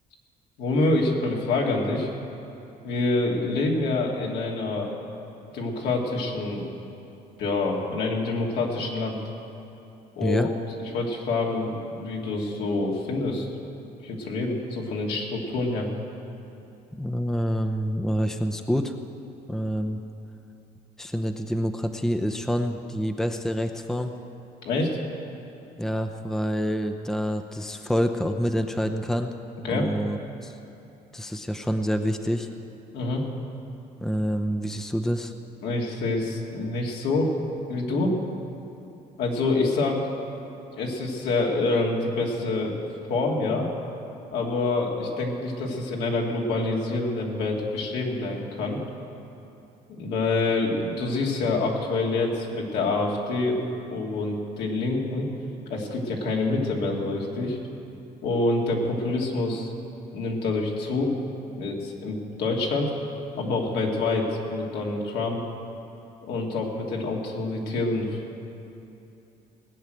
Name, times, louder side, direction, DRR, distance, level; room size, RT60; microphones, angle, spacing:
voice 1, 0.6-2.1 2.8-4.9 5.5-6.7 7.4-9.1 10.2-10.5 10.9-13.5 14.0-15.9 24.6-24.9 29.6-29.9 32.9-33.2 35.6-37.3 37.7-38.2 39.2-40.1 40.8-42.8 43.1-43.7 44.3-48.8 49.9-55.3 55.7-57.6 58.2-59.7 60.1-61.2 61.5-62.9 63.4-65.4 66.2-68.2, left 2 dB, 80° left, -1 dB, 2.5 m, -26 dB
voice 2, 16.9-18.9 19.5-20.0 21.0-24.1 25.8-29.3 29.7-30.5 31.1-32.5 34.0-35.3, equal, 5° left, 6 dB, 0.7 m, -27 dB
19.0 x 6.4 x 9.1 m, 2.9 s
cardioid pair, 110°, 17 cm